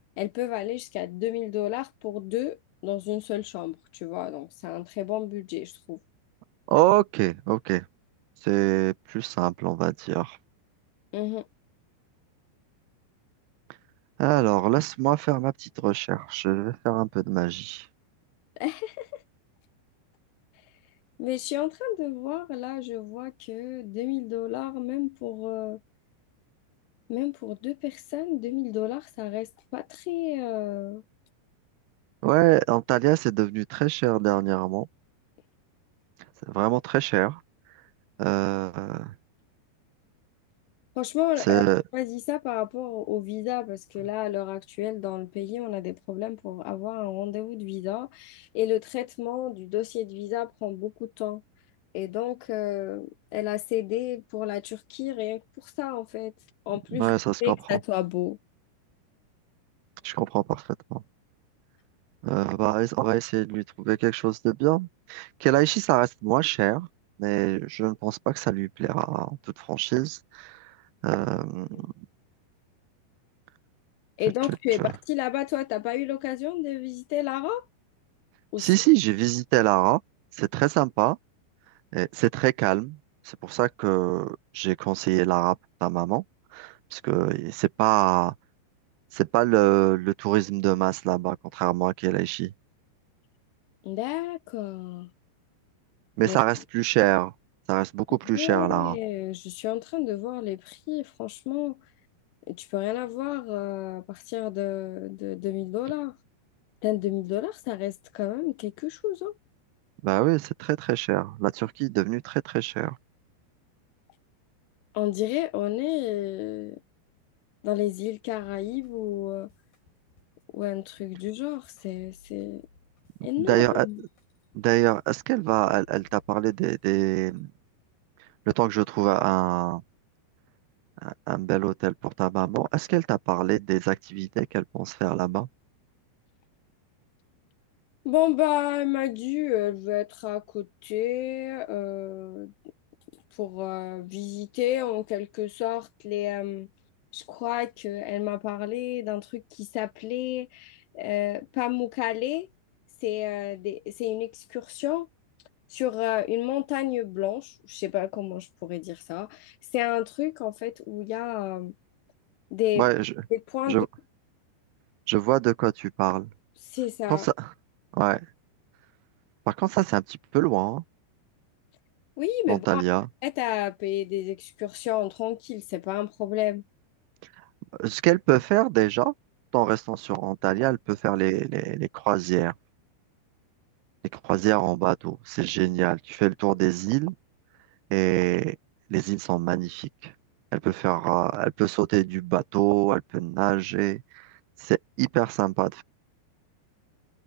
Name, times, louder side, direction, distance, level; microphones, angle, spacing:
voice 1, 0.2-2.6 2.8-6.0 11.1-11.4 18.6-19.2 21.2-25.8 27.1-31.0 41.0-41.6 41.9-51.4 51.9-56.3 56.7-57.1 57.4-58.4 74.2-77.6 78.5-78.7 93.8-95.1 96.2-96.4 98.3-101.8 102.5-106.2 106.8-109.3 114.9-116.8 117.6-119.5 120.5-122.6 123.2-124.0 138.1-142.5 143.4-146.7 147.1-152.5 153.0-155.1 155.7-161.7 162.5-162.9 163.3-163.9 166.7-167.3 172.2-172.8 173.2-176.6, left 17 dB, 90° left, 2.9 m, -30 dB
voice 2, 6.7-7.9 8.4-10.4 14.2-17.9 32.2-34.9 36.5-37.4 38.2-39.1 41.5-41.8 56.9-57.8 60.0-60.6 60.9-61.0 62.2-66.9 67.2-70.6 71.0-71.9 74.8-74.9 78.6-80.0 80.4-81.2 81.9-83.0 83.3-85.6 85.8-86.2 86.5-88.3 89.1-92.5 96.2-97.3 97.7-99.0 110.0-113.0 123.4-123.9 124.6-127.5 128.6-129.8 131.0-135.5 162.8-163.1 163.7-163.9 165.1-166.3 167.1-167.5 167.9-168.3 169.5-170.8 172.5-173.1 177.8-179.1 179.5-182.5 184.2-187.2 187.9-188.6 188.9-190.1 190.5-194.3 194.6-195.8, right 20 dB, 80° right, 2.6 m, -24 dB
sound 1, 118.3-127.4, left 4 dB, 60° left, 9.0 m, -59 dB
omnidirectional pair, 4.9 m